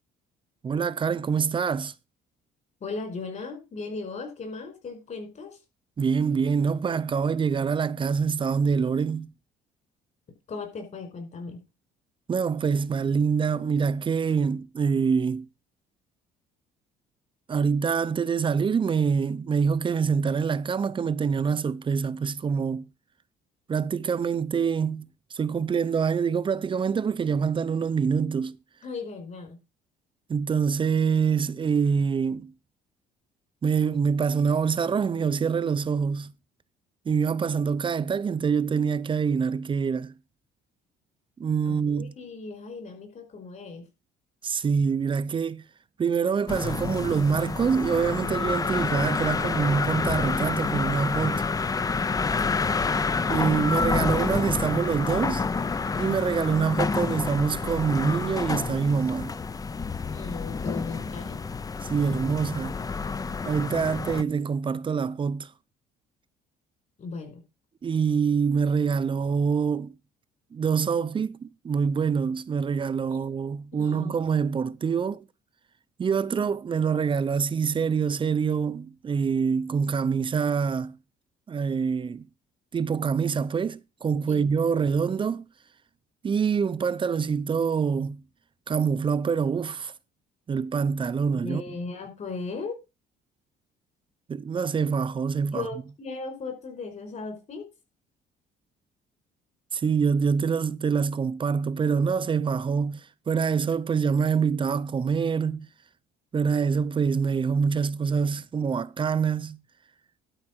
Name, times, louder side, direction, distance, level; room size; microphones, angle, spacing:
voice 1, 0.6-1.9 6.0-9.3 12.3-15.5 17.5-22.9 23.7-25.1 25.3-28.6 30.3-32.5 33.6-36.3 37.1-40.1 41.4-42.1 44.4-45.6 46.0-51.5 53.3-55.4 56.0-59.4 61.8-62.8 63.5-65.5 67.8-69.9 70.5-75.2 76.0-81.0 81.5-82.2 82.7-85.4 86.2-88.2 88.7-89.9 90.5-91.6 94.3-95.7 99.7-103.0 103.3-105.7 106.3-109.6, right 6 dB, 30° right, 0.6 m, -25 dB
voice 2, 2.8-5.6 10.5-11.6 28.8-29.6 41.7-43.8 52.2-52.8 60.1-61.4 67.0-67.4 73.1-73.2 73.7-74.1 84.3-84.6 91.4-92.8 95.5-97.7, left 4 dB, 45° left, 4.9 m, -37 dB
sound 1, 46.5-64.2, left 4 dB, 20° left, 0.6 m, -28 dB
12.0 x 4.8 x 6.1 m
cardioid pair, 110°, 17 cm